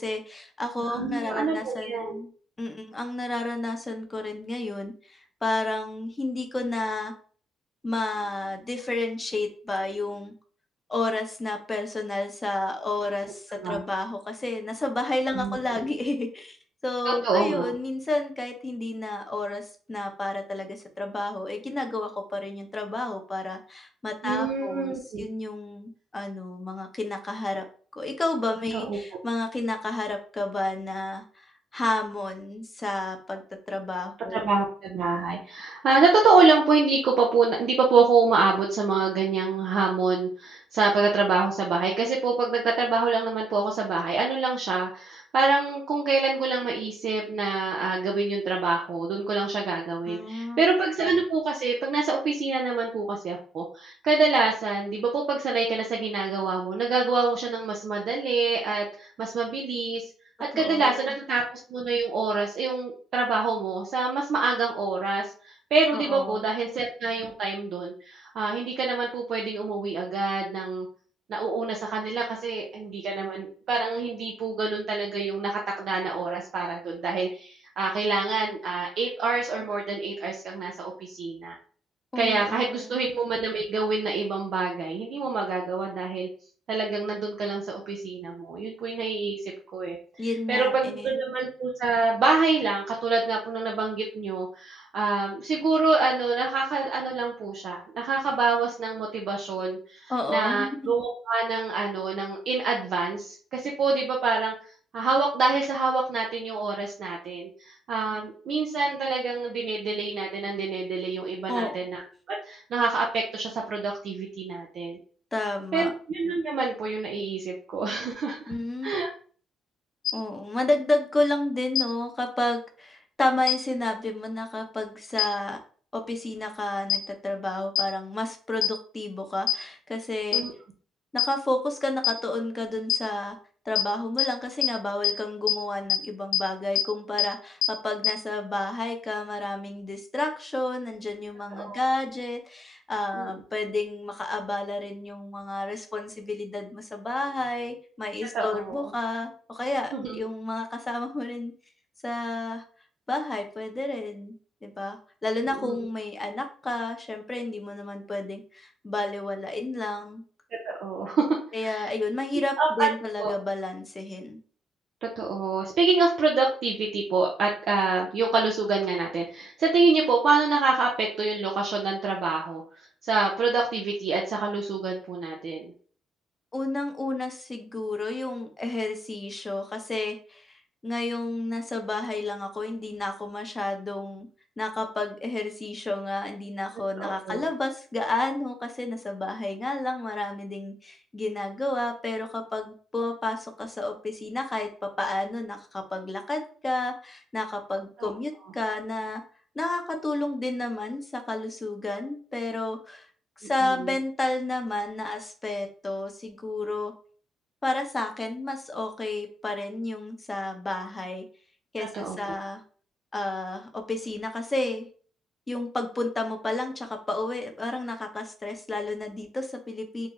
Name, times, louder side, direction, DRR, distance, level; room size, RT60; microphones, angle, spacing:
voice 1, 0.0-2.3 2.6-7.1 7.8-10.3 10.9-16.6 16.8-27.6 27.9-34.5 50.1-50.6 60.5-61.1 65.9-66.4 82.1-82.9 90.2-91.2 100.1-100.9 111.5-111.8 115.3-115.9 118.5-118.9 120.1-125.6 125.9-130.4 131.1-133.4 133.6-151.5 152.0-152.6 153.1-154.4 154.6-160.2 161.5-164.4 176.5-184.3 184.6-199.2 199.5-203.1 203.4-206.9 207.6-211.2 211.7-212.6 213.1-214.9 215.5-220.1, left 2 dB, 25° left, 5 dB, 0.7 m, -31 dB
voice 2, 0.9-2.2 13.6-13.8 15.3-15.6 17.0-17.7 24.2-25.2 28.7-29.0 34.3-60.1 60.6-70.9 71.3-81.6 82.2-86.3 86.7-112.0 112.3-115.0 115.7-118.5 118.8-119.1 130.3-130.5 141.5-141.8 143.2-143.3 148.3-148.9 149.9-150.2 155.4-155.8 160.6-161.2 161.6-161.9 162.6-162.9 163.2-163.3 165.0-172.6 173.0-175.7 187.0-187.4 198.0-198.1 203.6-203.7 211.8-212.4, right 4 dB, 65° right, 0 dB, 0.6 m, -26 dB
sound 1, 120.1-120.2 121.8-121.9 123.5-123.6 125.2-125.3 126.9-127.0 127.8-127.9 128.6-128.7 129.5-129.6 130.3-130.4 131.2-131.3 132.0-132.1 132.9-133.0 133.8-133.9 134.2-134.3 134.6-134.7 135.0-135.1 135.5-135.6 135.9-136.0 136.3-136.4 136.8-136.9 137.2-137.3 137.6-137.7 138.0-138.1, left 14 dB, 75° left, 0.5 m, -22 dB
3.6 x 2.0 x 3.0 m, 0.43 s
cardioid pair, 90°, 0 cm